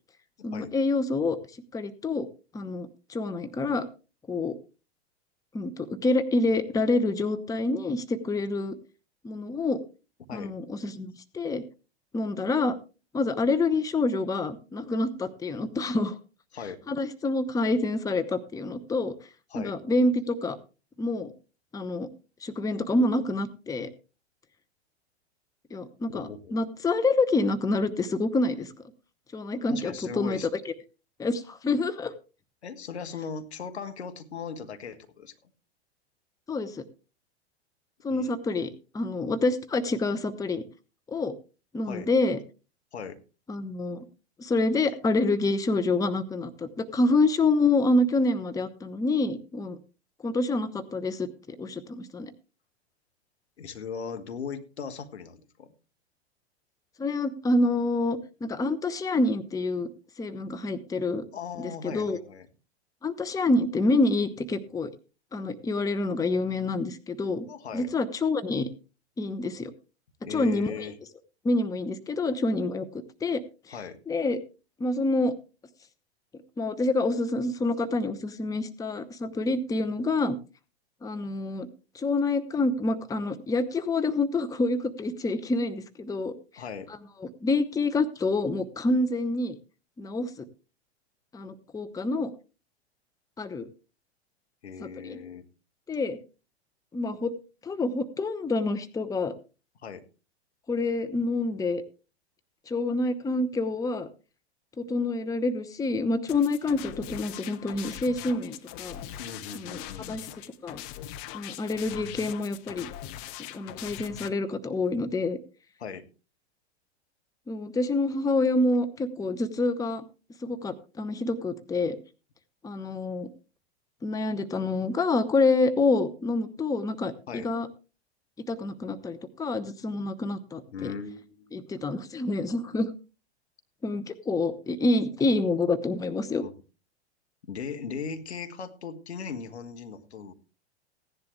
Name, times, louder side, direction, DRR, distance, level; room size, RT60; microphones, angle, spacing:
voice 1, 0.4-1.4 1.7-2.3 2.5-3.8 4.3-4.5 5.5-8.8 9.2-9.8 10.3-11.6 12.1-12.8 13.1-16.1 16.9-19.1 19.6-20.6 21.0-21.3 21.7-22.1 22.4-23.9 25.7-28.7 29.3-30.4 31.2-32.1 36.5-36.8 38.0-38.7 38.9-40.6 41.1-41.3 41.7-42.4 43.5-44.1 44.4-49.8 50.2-52.3 57.0-59.9 60.2-61.2 61.8-62.2 63.0-64.9 65.3-67.5 67.7-68.7 69.2-69.7 70.3-70.9 71.4-73.7 74.1-74.4 74.8-75.3 76.6-80.4 81.0-81.7 81.9-86.6 87.4-89.6 90.0-90.4 91.3-92.3 93.4-93.7 95.0-95.2 95.9-96.2 96.9-97.3 97.6-99.3 100.7-101.8 102.7-104.1 104.8-109.0 109.5-109.8 110.0-110.3 110.6-110.8 111.3-112.9 113.5-115.4 117.5-120.0 120.4-122.0 122.6-123.3 124.0-127.7 128.5-130.9 131.5-132.9 133.8-136.4, left 2 dB, 10° left, 11 dB, 0.9 m, -27 dB
voice 2, 10.3-10.7 16.5-16.8 19.5-19.8 26.1-26.6 29.7-30.5 32.6-35.5 38.1-38.3 41.9-42.1 42.9-43.2 53.6-55.7 61.3-62.5 67.5-67.9 70.2-71.0 73.7-74.0 86.6-86.9 94.6-95.5 99.8-100.0 109.2-110.2 115.8-116.1 127.3-127.5 130.7-131.6 136.4-136.5 137.5-140.3, left 6 dB, 75° left, 8 dB, 1.7 m, -38 dB
sound 1, 106.3-114.3, left 12 dB, 40° left, 1.1 m, -41 dB
16.5 x 10.5 x 3.3 m, 0.33 s
figure-of-eight pair, 100°, 33 cm